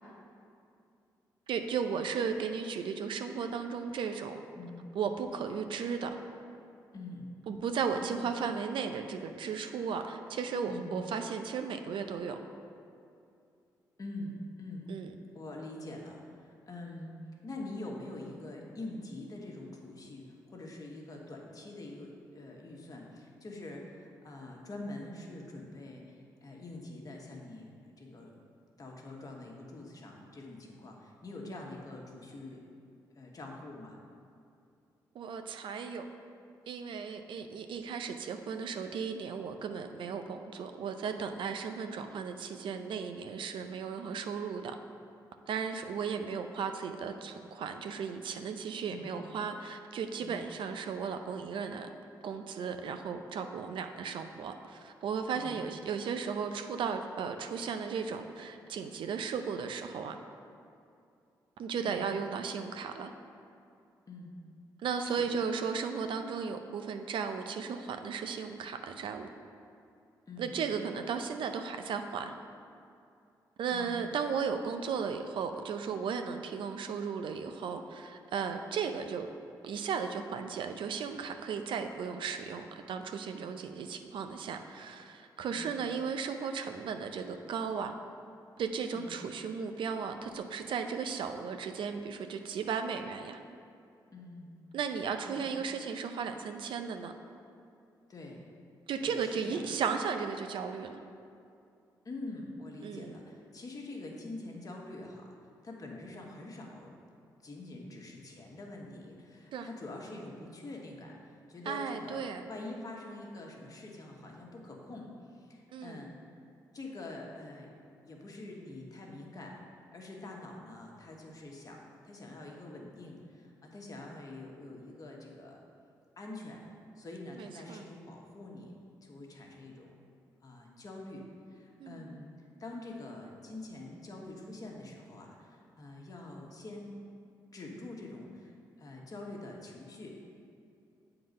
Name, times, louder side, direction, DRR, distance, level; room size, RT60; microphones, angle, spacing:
voice 1, 1.5-4.4 4.9-6.2 7.5-12.4 14.9-15.1 35.1-36.1 36.7-44.7 45.5-51.9 52.2-60.2 61.6-63.1 64.8-69.3 70.4-72.3 73.6-79.3 79.6-87.9 88.6-93.4 94.7-97.1 98.9-101.0 102.8-103.1 109.5-109.7 111.7-112.4 115.7-116.1 127.3-127.8 131.8-132.2, right 6 dB, 70° right, 7 dB, 0.5 m, -35 dB
voice 2, 6.9-7.3 8.0-8.1 10.7-10.9 14.0-14.9 15.3-17.1 17.4-27.7 28.0-28.3 28.8-32.6 33.1-34.0 48.9-49.1 50.2-50.4 55.3-55.7 61.8-62.1 64.1-64.4 65.0-65.3 70.3-70.6 73.7-74.0 85.5-85.7 88.9-89.2 94.1-94.5 95.3-95.4 98.1-98.5 99.0-99.7 102.0-105.3 105.6-106.9 107.4-116.2 116.7-117.7 118.0-119.6 119.9-125.6 126.2-126.7 127.0-128.7 129.0-129.9 130.4-132.3 132.6-136.9 137.5-140.1, left 2 dB, 45° left, 0 dB, 1.3 m, -45 dB
7.6 x 3.9 x 5.2 m, 2.5 s
supercardioid pair, 50°, 9 cm